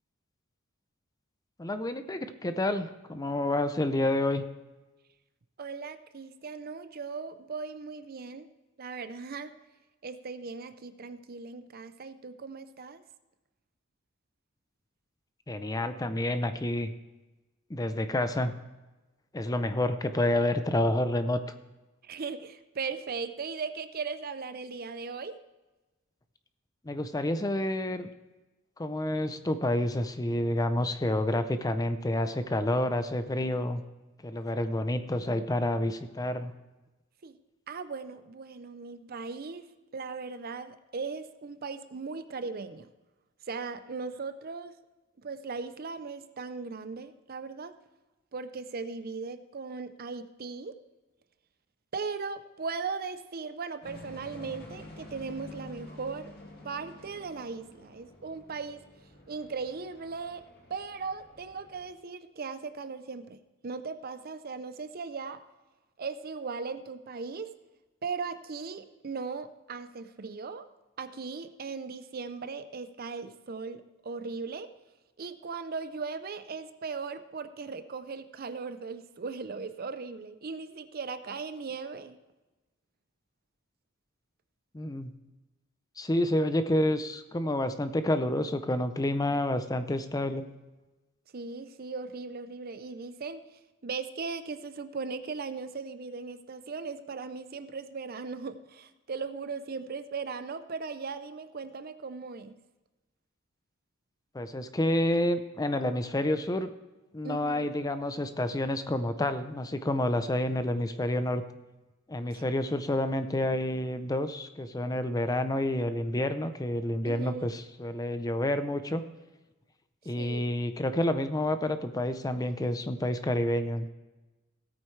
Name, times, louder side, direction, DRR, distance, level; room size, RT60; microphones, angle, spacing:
voice 1, 1.6-4.4 15.5-16.9 17.7-18.5 19.3-21.4 26.8-28.1 28.8-33.8 34.2-36.5 84.7-85.1 86.0-90.5 104.3-106.7 107.1-111.4 112.1-119.0 120.1-123.9, left 1 dB, 20° left, 10 dB, 0.5 m, -29 dB
voice 2, 5.6-8.5 8.8-9.5 10.0-13.0 22.0-25.4 37.2-37.4 37.7-42.9 43.5-44.8 45.2-47.8 48.3-50.8 51.9-56.3 56.6-58.8 59.3-65.4 66.0-67.5 68.0-70.7 71.0-74.7 75.2-82.2 91.3-102.6 107.2-107.7 112.3-112.4 117.0-117.5 120.2-120.4, right 4 dB, 45° right, 11 dB, 0.6 m, -38 dB
sound 1, 53.8-61.9, left 1 dB, 50° left, 2.1 m, -49 dB
16.5 x 9.0 x 3.2 m, 1.1 s
head